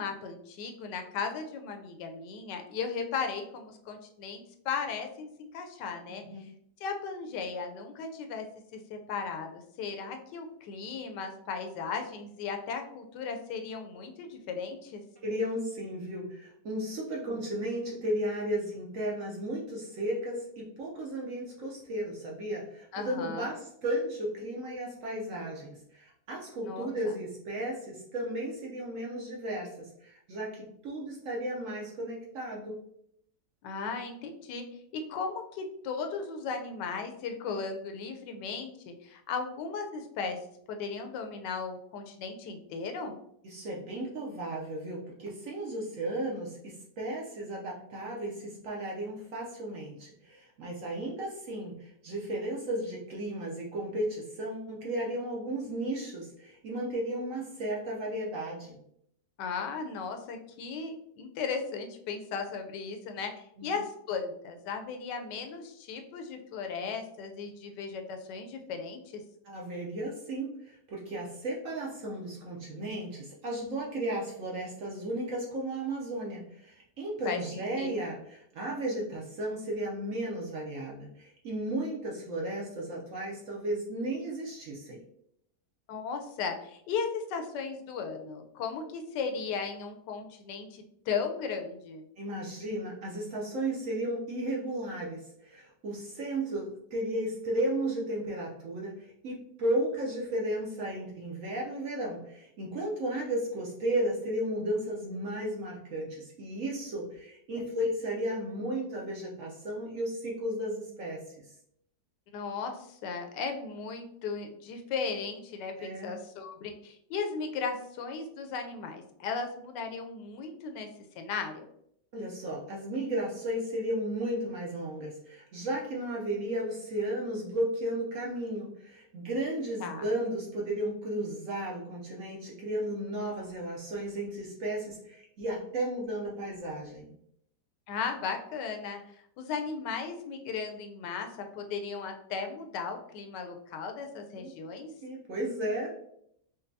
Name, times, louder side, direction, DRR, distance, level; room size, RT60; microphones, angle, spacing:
voice 1, 0.0-6.5 6.8-8.5 8.7-15.0 22.9-23.5 26.6-27.1 33.6-34.7 34.9-40.4 40.7-43.2 59.4-69.2 77.2-77.4 77.8-77.9 85.9-92.0 112.3-120.9 121.2-121.7 129.8-130.0 137.9-144.9, left 5 dB, 80° left, 5 dB, 1.2 m, -36 dB
voice 2, 6.1-6.5 15.2-32.8 43.4-58.8 63.6-63.7 69.4-85.0 92.2-111.3 115.7-116.1 122.1-137.1 144.3-144.5 145.0-145.9, right 1 dB, 65° right, -3 dB, 0.8 m, -34 dB
5.1 x 2.2 x 2.6 m, 0.72 s
omnidirectional pair, 1.9 m